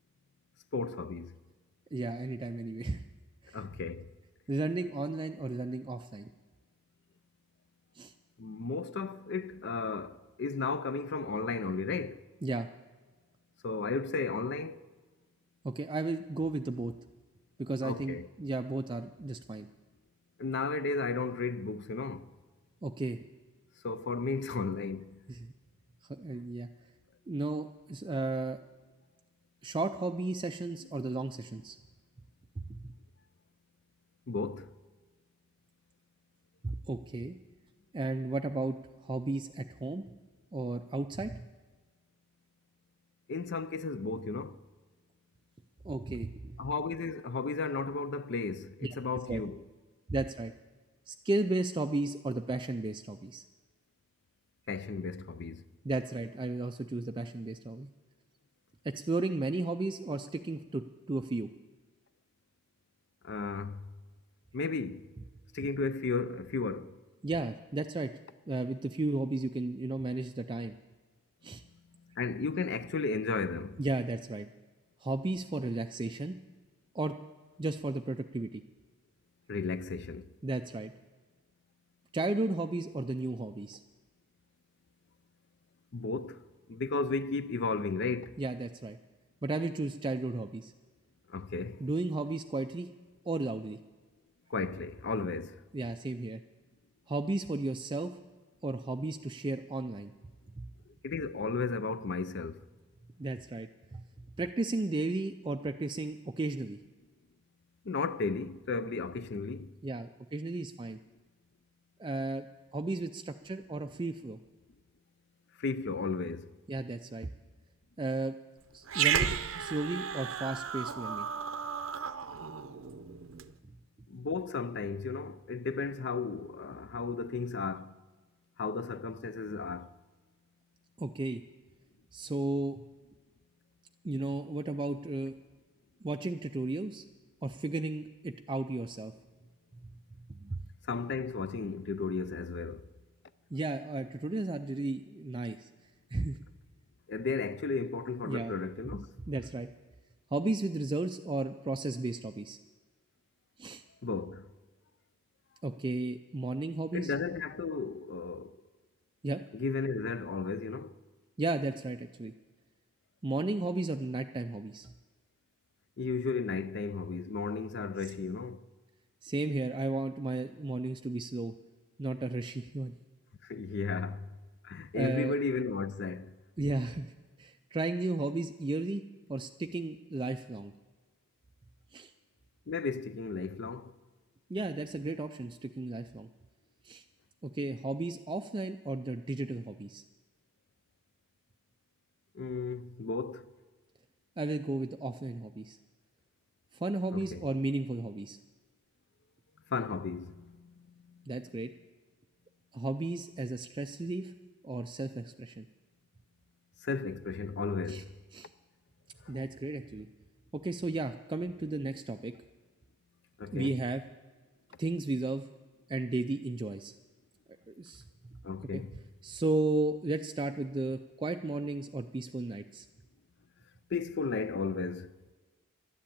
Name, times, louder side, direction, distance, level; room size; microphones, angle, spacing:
voice 1, 0.7-1.3 3.5-4.1 8.4-12.2 13.6-14.8 17.8-18.3 20.4-22.3 23.8-25.2 34.3-34.7 43.3-44.6 46.6-49.6 54.7-55.6 63.2-63.9 64.5-65.1 65.5-67.0 72.1-73.8 79.5-80.3 85.9-86.4 86.7-88.3 91.3-91.8 94.5-95.6 101.0-102.6 107.9-109.7 115.6-116.5 124.1-127.9 128.6-129.9 140.9-142.8 147.1-149.1 154.0-154.4 156.9-158.5 159.5-160.9 166.0-168.6 173.4-174.3 174.6-176.3 182.7-183.9 192.3-193.4 197.1-197.5 199.7-201.3 206.8-208.1 209.3-209.4 213.4-213.7 218.4-218.9 223.9-225.1, left 4 dB, 50° left, 0.5 m, -34 dB
voice 2, 1.9-3.0 3.4-3.7 4.5-6.3 8.0-8.1 12.4-12.7 15.6-16.9 17.6-19.7 22.8-23.2 25.3-25.5 26.1-26.7 27.3-28.6 29.6-31.8 32.6-32.8 36.6-37.4 37.9-38.8 39.0-40.0 40.5-41.4 45.8-46.6 48.8-49.0 49.3-49.4 50.1-50.5 51.1-53.4 55.8-57.9 58.8-61.5 67.2-68.1 68.5-70.7 71.4-71.6 73.8-74.5 75.0-76.4 76.9-77.1 77.6-78.6 80.4-80.9 82.1-83.8 88.4-89.0 89.4-90.7 91.8-92.9 93.3-93.8 95.7-96.4 97.1-98.2 98.6-100.1 100.6-100.7 103.2-104.0 104.4-106.8 109.8-111.0 112.0-112.5 112.7-114.4 116.7-117.3 118.0-118.3 118.7-121.3 131.0-131.4 132.1-132.8 134.0-135.4 136.0-137.0 137.4-139.1 140.4-140.7 143.5-145.7 146.1-146.4 148.2-148.5 149.3-149.7 150.3-152.6 153.6-153.8 155.6-157.1 159.2-159.4 161.4-162.3 163.2-164.9 169.2-171.5 172.0-172.9 174.9-175.3 176.6-177.1 177.4-179.0 179.3-180.7 181.9-182.1 184.5-186.3 186.8-187.0 187.4-190.0 194.4-195.8 196.7-198.4 201.3-201.7 202.7-204.3 204.6-205.7 207.9-208.0 208.3-208.5 209.3-210.1 210.5-212.3 213.5-214.0 214.8-215.5 215.9-216.9 217.7-218.4 218.7-218.8 219.2-222.9, right 2 dB, 20° right, 0.3 m, -34 dB
Growling, 118.9-123.5, right 8 dB, 70° right, 0.6 m, -33 dB
12.0 x 10.5 x 8.6 m
head